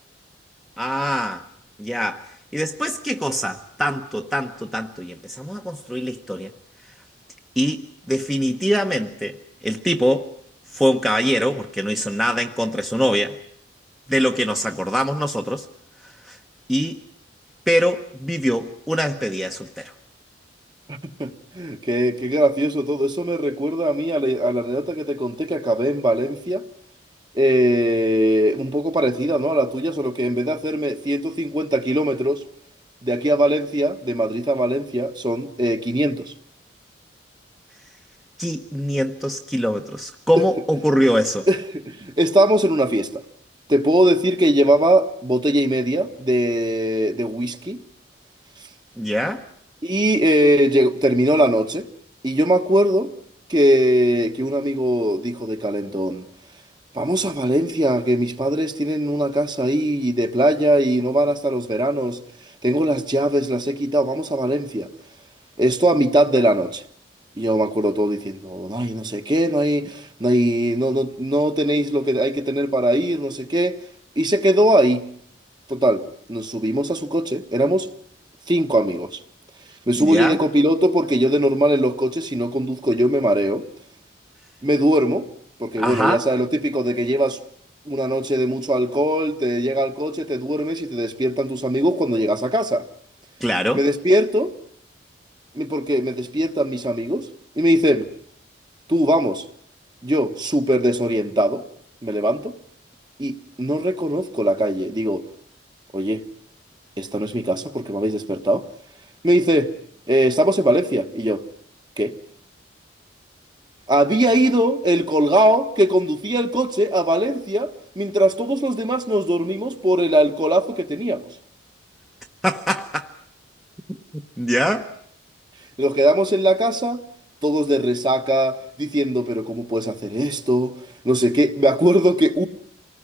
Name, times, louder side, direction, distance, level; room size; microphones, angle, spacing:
voice 1, 0.8-1.4 1.8-2.2 2.5-6.5 7.6-10.3 10.7-13.4 14.1-15.7 16.2-16.4 16.7-17.0 17.7-19.9 38.4-41.5 49.0-49.4 80.0-80.4 85.8-86.2 93.4-93.8 122.4-123.1 124.1-124.9, equal, ahead, 1.1 m, -23 dB
voice 2, 20.9-26.6 27.3-32.4 33.0-36.3 41.5-41.6 41.9-43.2 43.7-47.8 49.8-51.9 52.2-53.1 53.5-56.3 56.9-62.2 62.6-64.9 65.6-66.8 67.4-73.8 74.2-75.0 75.7-77.9 78.5-79.2 79.9-83.7 84.6-85.3 85.6-87.4 87.9-92.8 93.7-94.5 95.5-97.3 97.6-98.1 98.9-99.4 100.0-101.6 102.0-102.5 103.2-105.2 105.9-106.2 107.0-108.7 109.2-109.7 110.1-111.4 112.0-112.2 113.9-121.3 125.8-127.0 127.4-130.7 131.0-132.5, right 1 dB, 25° right, 1.4 m, -20 dB
27.5 x 19.5 x 9.9 m
head